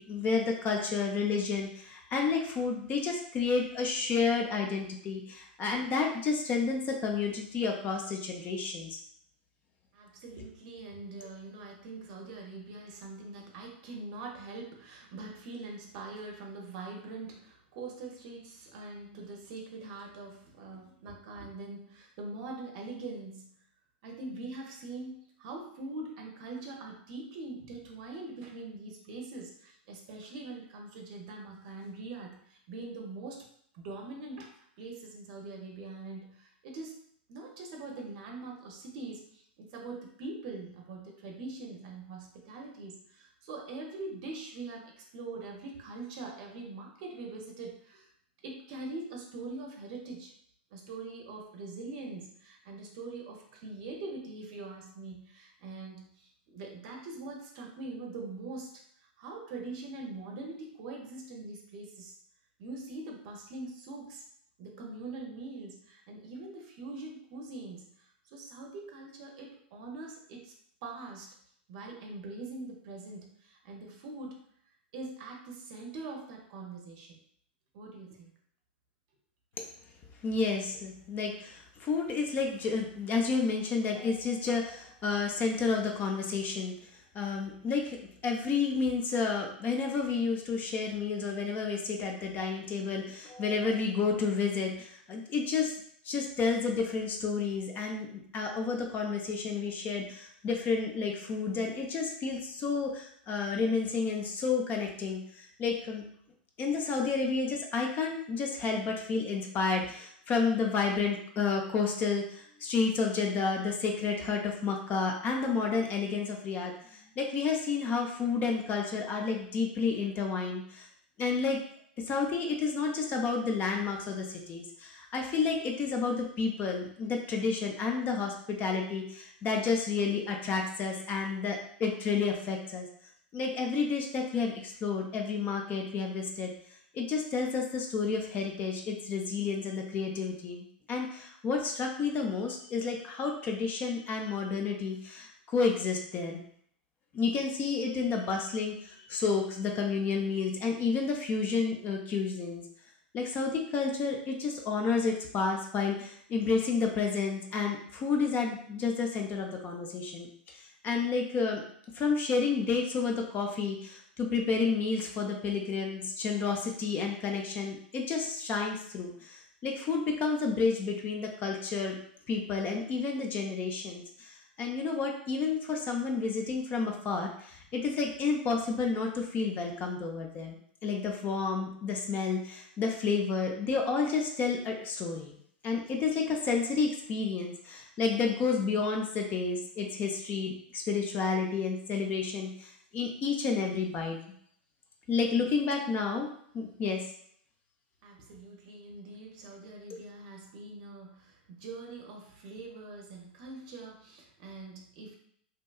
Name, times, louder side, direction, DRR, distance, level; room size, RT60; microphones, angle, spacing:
voice 1, 0.0-9.0 79.6-79.7 80.2-86.7 87.1-95.7 96.0-106.0 106.6-120.9 121.2-121.6 122.1-132.9 133.3-136.5 136.9-146.4 147.1-152.6 153.1-161.6 161.9-172.0 172.3-185.3 185.6-194.4 195.1-196.3 196.5-197.0, left 5 dB, 30° left, 2 dB, 0.5 m, -31 dB
voice 2, 9.9-23.5 24.0-33.4 33.7-36.9 37.3-48.1 48.4-50.3 50.7-58.7 59.2-62.2 62.6-64.2 64.6-67.9 68.3-70.5 70.8-71.3 71.7-74.4 74.9-77.2 77.7-78.3 198.0-205.2, right 3 dB, 50° right, 1 dB, 0.6 m, -43 dB
2.8 x 2.2 x 2.3 m, 0.65 s
figure-of-eight pair, 95°, 6 cm